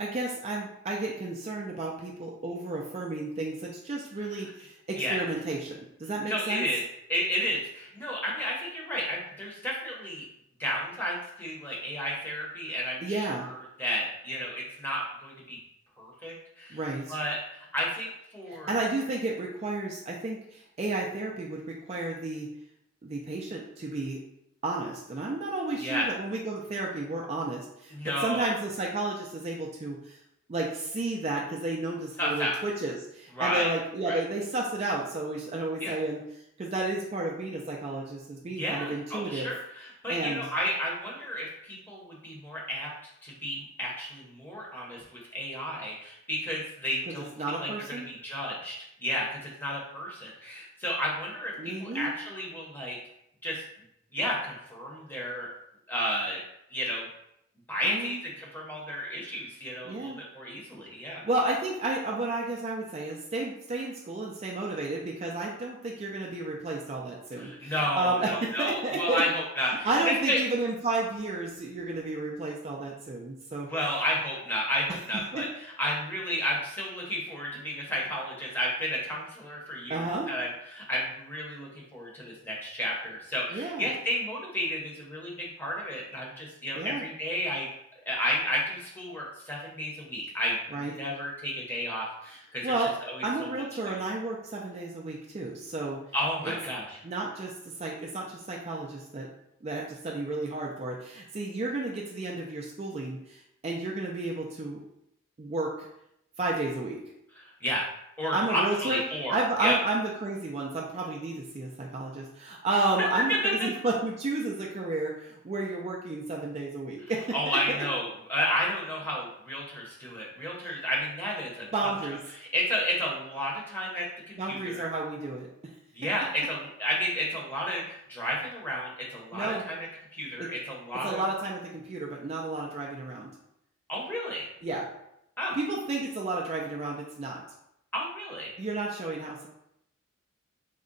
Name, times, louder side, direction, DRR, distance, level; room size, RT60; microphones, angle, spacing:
voice 1, 0.0-6.7 13.0-13.5 16.7-17.2 18.7-22.5 23.0-24.2 24.6-30.2 30.5-36.2 36.6-39.5 40.1-40.5 47.1-48.1 51.6-52.1 57.8-58.2 59.8-60.2 61.2-69.2 69.8-73.7 75.3-75.4 79.9-80.3 83.5-83.9 86.7-87.0 90.7-90.9 92.6-92.9 93.2-96.0 96.4-96.5 97.0-97.5 97.8-99.3 99.6-104.8 105.4-105.9 106.4-107.0 108.3-109.0 109.3-117.8 121.7-122.2 124.4-125.5 129.3-129.6 130.4-130.5 131.0-133.3 134.6-134.8 135.5-137.4 138.6-139.5, right 2 dB, 30° right, -1 dB, 0.3 m, -32 dB
voice 2, 6.2-6.8 7.1-10.3 10.6-15.6 16.0-16.8 17.1-18.8 25.8-26.1 27.9-28.5 32.2-32.6 33.4-33.7 34.1-34.2 35.8-35.9 38.6-42.9 43.2-53.0 53.4-53.6 54.1-55.5 55.9-56.4 56.7-57.1 57.7-61.2 67.3-70.4 73.6-87.7 88.1-93.5 94.0-94.1 96.1-97.0 107.4-107.8 108.2-109.8 113.3-113.7 117.3-121.9 122.3-124.9 125.9-129.9 130.1-131.2 133.9-134.5 135.4-135.5 137.9-138.5, equal, 10° left, -4 dB, 0.7 m, -32 dB
3.6 x 2.1 x 3.8 m, 0.78 s
head